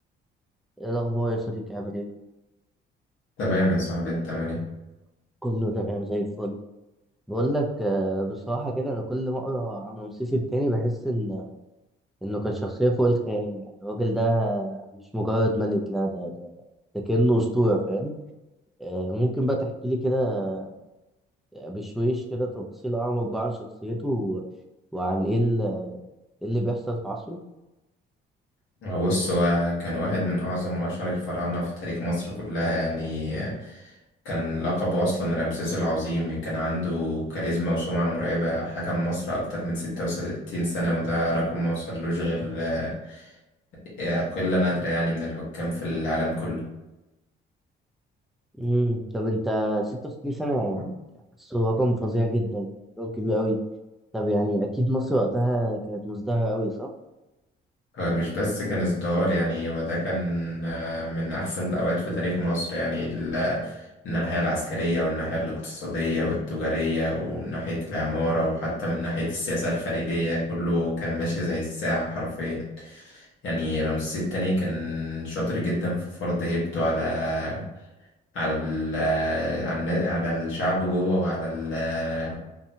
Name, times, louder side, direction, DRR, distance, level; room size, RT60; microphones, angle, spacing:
voice 1, 0.8-2.1 5.4-6.6 7.3-11.6 12.2-16.5 17.1-18.1 18.8-20.7 21.5-24.4 24.9-26.0 26.4-27.4 48.6-50.9 51.4-52.7 53.0-53.6 54.1-56.9, right 1 dB, ahead, 0 dB, 0.4 m, -26 dB
voice 2, 3.4-4.6 28.8-33.9 34.2-43.3 44.0-46.6 50.8-50.9 57.9-77.6 78.3-82.4, equal, 80° left, -6 dB, 1.0 m, -27 dB
2.8 x 2.2 x 2.7 m, 0.99 s
cardioid pair, 90°, 20 cm